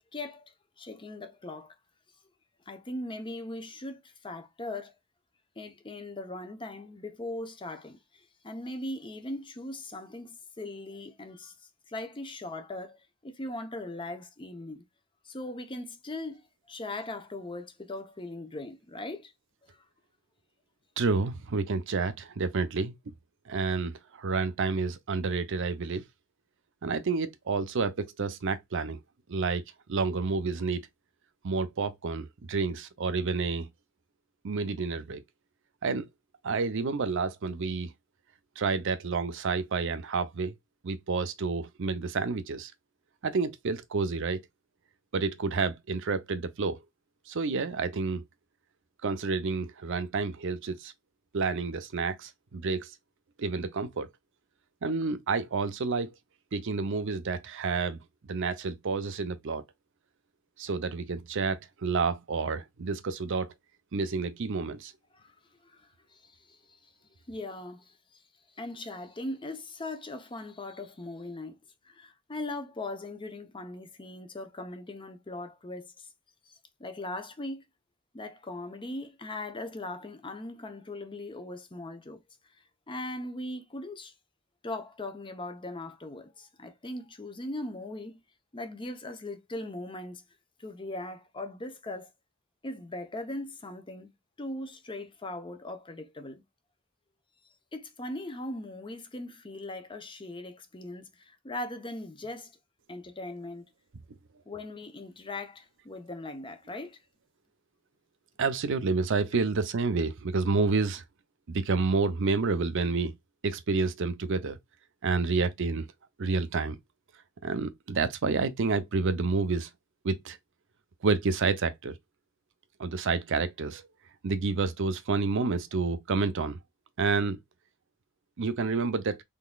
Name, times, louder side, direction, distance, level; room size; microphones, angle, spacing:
voice 1, 0.1-0.4 0.8-1.7 2.7-4.9 5.6-11.5 11.9-14.8 15.2-16.4 16.7-19.3 19.7-19.8 65.1-65.3 65.6-66.6 67.3-68.2 68.6-71.6 71.8-76.1 76.8-77.6 78.1-82.2 82.9-84.1 84.6-88.2 88.5-90.2 90.6-92.1 92.6-94.1 94.4-96.4 97.7-102.5 102.9-103.6 104.5-107.0, left 2 dB, 25° left, 0.7 m, -39 dB
voice 2, 21.0-22.9 23.5-26.0 26.8-29.0 29.3-29.6 29.9-30.9 31.4-33.7 34.4-35.2 35.8-36.1 36.4-37.9 38.6-40.5 40.8-42.7 43.2-44.4 45.1-46.8 47.3-48.2 49.0-50.9 51.3-52.9 53.4-54.1 54.8-56.1 56.5-58.0 58.3-59.6 60.6-63.5 63.9-64.9 108.4-111.0 111.5-113.2 113.4-114.6 115.0-115.9 116.2-116.8 117.4-119.7 120.0-120.4 121.0-121.9 122.8-123.9 124.2-126.6 127.0-127.4 128.4-129.2, right 4 dB, 60° right, 0.6 m, -29 dB
3.8 x 3.5 x 2.3 m
head